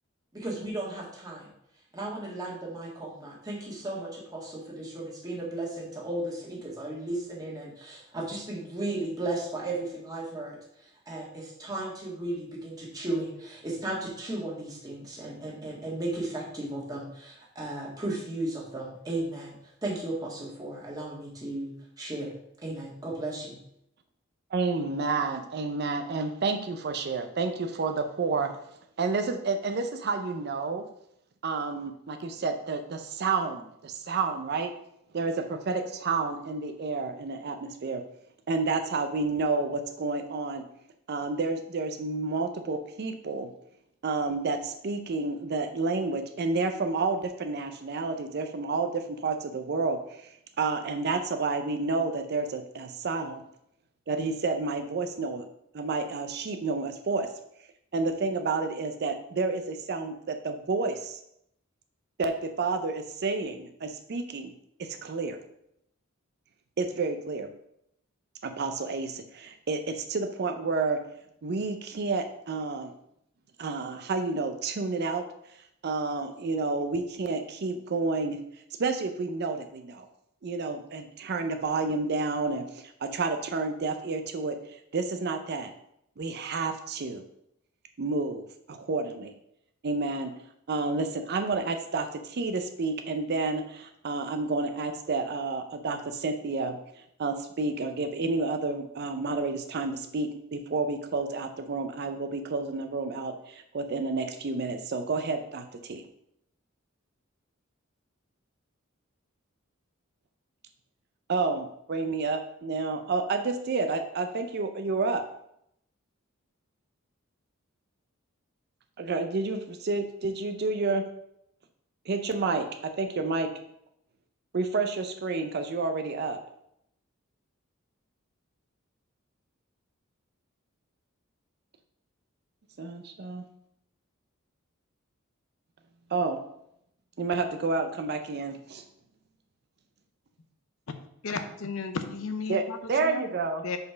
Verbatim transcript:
because we don't have time. And I want to land the mic on that. Thank you so much, Apostle, for this room. It's been a blessing to all the speakers that are listening, and I've just been really blessed by everything I've heard. Uh, it's time to really begin to chew in. It's time to chew on these things and, and, and, and make effective of them, uh, proof use of them. Amen. Thank you, Apostle, for allowing me to share. Amen. God bless you. Amen. Amen. And thank you for sharing. Thank you for the pour. And this is and, and this is how you know, um, like you said, the, the sound, the sound, right? There is a prophetic sound in the air, in the atmosphere. And that's how we know what's going on. Um, there's there's multiple people um, that's speaking that language, and they're from all different nationalities. They're from all different parts of the world. Uh, and that's why we know that there's a, a sound that he said, my voice know, my uh, sheep know my voice. And the thing about it is that there is a sound that the voice that the Father is saying, is speaking, is clear. It's very clear, Apostle Ace. It, it's to the point where we can't, um, uh, how you know, tune it out. Um, you know, we can't keep going, especially if we know that we know, you know, and turn the volume down and or try to turn deaf ear to it. This is not that. We have to move accordingly. Amen. Uh, listen, I'm going to ask Doctor T to speak, and then uh, I'm going to ask that uh, Doctor Cynthia uh, speak, or give any other uh, moderators time to speak before we close out the room. I will be closing the room out within the next few minutes. So go ahead, Doctor T. Oh, bring me up now. Oh, I just did. I, I think you you were up. Okay, did you did you do your hit your mic? I think your mic. Refresh your screen because you're already up. Sunshine. Oh, you might have to go out and come back in. Good afternoon. Can you hear me? Yeah, there you go. There.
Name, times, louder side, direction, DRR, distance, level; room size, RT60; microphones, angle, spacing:
voice 1, 0.3-1.5 1.9-19.6 19.8-22.3 22.6-23.6, right 2 dB, 20° right, -4 dB, 1.7 m, -35 dB
voice 2, 24.5-28.5 29.0-30.9 31.4-34.7 35.1-38.0 38.5-40.6 41.1-43.5 44.0-50.3 50.6-53.4 54.1-55.4 55.7-57.3 57.9-61.2 62.2-64.5 64.8-65.4 66.8-67.5 68.4-71.0 71.4-72.9 73.6-75.2 75.8-78.4 78.8-80.1 80.4-85.7 86.2-87.2 88.0-88.4 88.7-89.3 89.8-90.3 90.7-96.8 97.2-106.0 111.3-115.2 119.0-121.0 122.1-123.5 124.5-126.4 132.8-133.4 136.1-136.4 137.2-138.8 142.5-143.6, right 3 dB, 50° right, 6 dB, 0.5 m, -30 dB
voice 3, 141.2-143.3 143.6-143.8, left 4 dB, 80° left, 8 dB, 0.7 m, -34 dB
5.2 x 4.3 x 5.7 m, 0.76 s
head